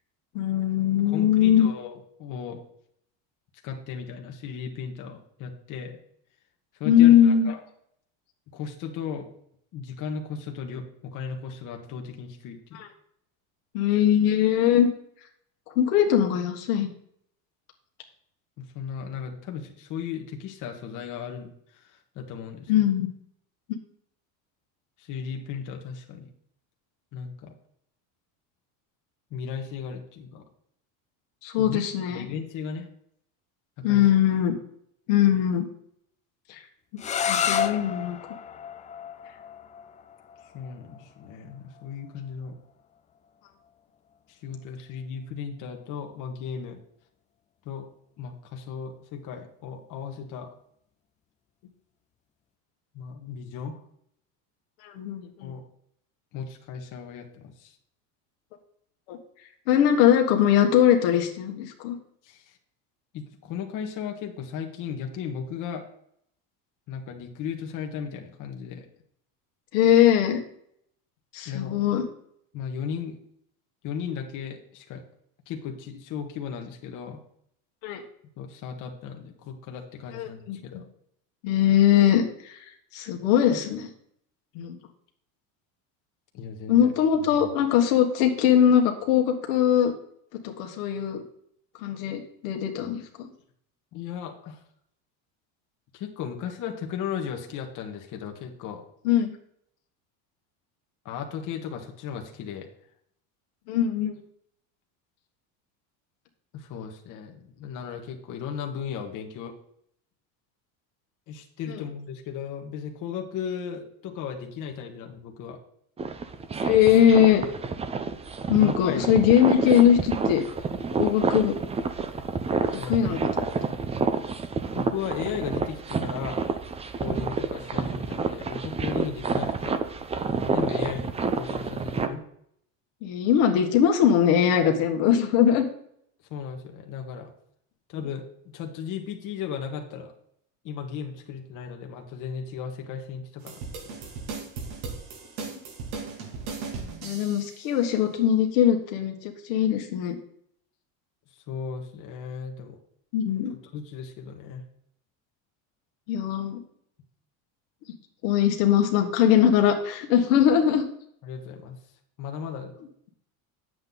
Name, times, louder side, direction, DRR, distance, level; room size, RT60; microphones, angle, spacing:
voice 1, 0.3-1.7 6.8-7.5 12.7-12.9 13.7-14.9 15.7-16.9 22.7-23.1 31.4-32.2 33.8-34.5 35.1-35.7 36.5-36.6 37.3-38.2 54.8-55.5 59.1-59.2 59.7-62.0 69.7-70.4 71.3-72.1 77.8-78.0 80.1-80.6 81.4-82.6 82.9-83.9 84.5-84.8 86.7-89.9 90.4-91.2 91.8-93.3 99.0-99.3 103.7-104.1 111.7-111.8 116.6-117.4 118.5-120.5 121.0-121.5 122.9-123.5 133.0-135.7 147.0-150.2 153.1-153.5 156.1-156.6 158.2-160.8, left 10 dB, 75° left, 3 dB, 1.7 m, -21 dB
voice 2, 1.0-2.6 3.6-6.0 6.8-7.6 8.5-9.3 9.7-12.8 18.6-22.9 25.0-26.3 27.1-27.5 29.3-30.4 31.6-31.8 32.1-32.9 33.9-34.1 40.4-42.6 44.3-46.8 47.6-47.9 48.2-50.5 52.9-53.8 55.4-55.6 56.3-57.8 62.2-62.6 63.1-65.8 66.9-68.9 71.4-71.8 72.5-73.2 73.8-75.0 75.5-77.2 78.4-80.9 86.3-86.9 87.3-87.5 93.9-94.6 95.9-98.8 101.0-102.7 106.5-109.5 111.3-115.6 118.6-119.0 122.8-123.1 124.7-126.4 126.9-129.8 130.4-132.2 136.3-137.3 137.9-138.2 138.5-140.1 140.6-144.0 151.3-152.8 153.7-154.6 161.2-161.8 162.2-162.7, left 7 dB, 50° left, 3 dB, 1.5 m, -36 dB
sound 1, 37.0-42.7, left 8 dB, 20° left, 0.3 m, -32 dB
sound 2, 116.0-132.1, right 4 dB, 15° right, 0.6 m, -29 dB
sound 3, 143.4-147.6, right 4 dB, 85° right, 2.8 m, -37 dB
9.0 x 7.8 x 3.9 m, 0.69 s
supercardioid pair, 130°, 40 cm